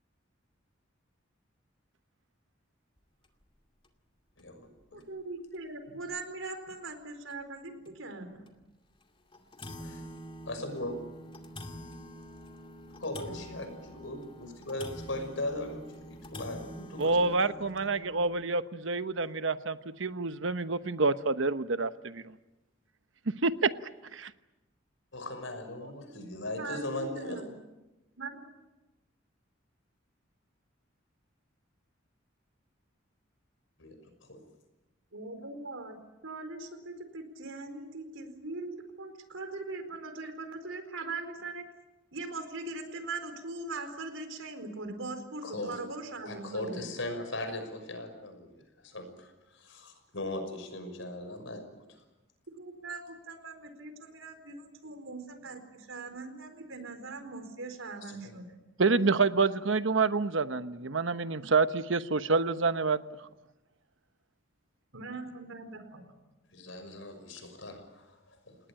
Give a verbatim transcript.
Podem mirattan attacciare di chiaro. Essa boa. قابل شک گفتی باید روش کاری دارم باور کن من اگه قابل یاکوزایی بودم میرفتم تو تیم روزبه میگفت این گادفادر بوده رفته بیرون. آخه معلوم بود دیگه ولی تو زمان نمیدم سالش رو بده به جنگ دیگه ویل کن چیکار داری به عرفان ناتو عرفان ناتو داره تبر میزنه یه مافیا گرفته من و تو مرسا رو داره چین میکنه بازپورت و کاراگاه شدن کارت سه نفر دفاع کردم اصلا نمازش نمیکردم بد بود گفتم گفتم من به توی تو میرم بیرون تو محسن قطعی شهروندمی به نظرم مافیا شهروند شده برید میخواید بازی کنید اون روم زدن دیگه من هم یه نیم ساعت یکی سوشال بزنه بعد بخوام من هم خواهد بخوام بیزای بزنم بیش دختر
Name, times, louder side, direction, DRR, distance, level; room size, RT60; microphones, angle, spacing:
sound 1, 3.2-3.4 3.8-3.9 4.4-4.5 5.5-5.6 6.2-6.3 6.7-6.8 7.3-7.4 8.5-8.6 9.0-9.1 9.3-18.5, equal, 25° left, 2.3 m, -46 dB
voice 1, 4.4-5.0 9.8-10.0 10.4-10.9 13.0-17.4 25.1-27.4 33.8-34.0 34.3-34.4 45.4-45.7 46.3-48.5 48.8-51.8 58.0-58.3 66.5-68.6, left 1 dB, 70° left, 7 dB, 6.1 m, -39 dB
voice 2, 4.9-8.4 25.8-26.2 26.6-27.6 28.2-28.4 35.1-36.0 36.2-41.6 42.1-46.9 52.5-58.6 64.9-66.2, right 3 dB, 90° right, 8 dB, 4.3 m, -41 dB
voice 3, 17.0-22.3 23.3-23.7 24.1-24.3 58.8-63.0, right 4 dB, 70° right, 12 dB, 1.0 m, -28 dB
28.5 x 19.5 x 8.9 m, 1.0 s
head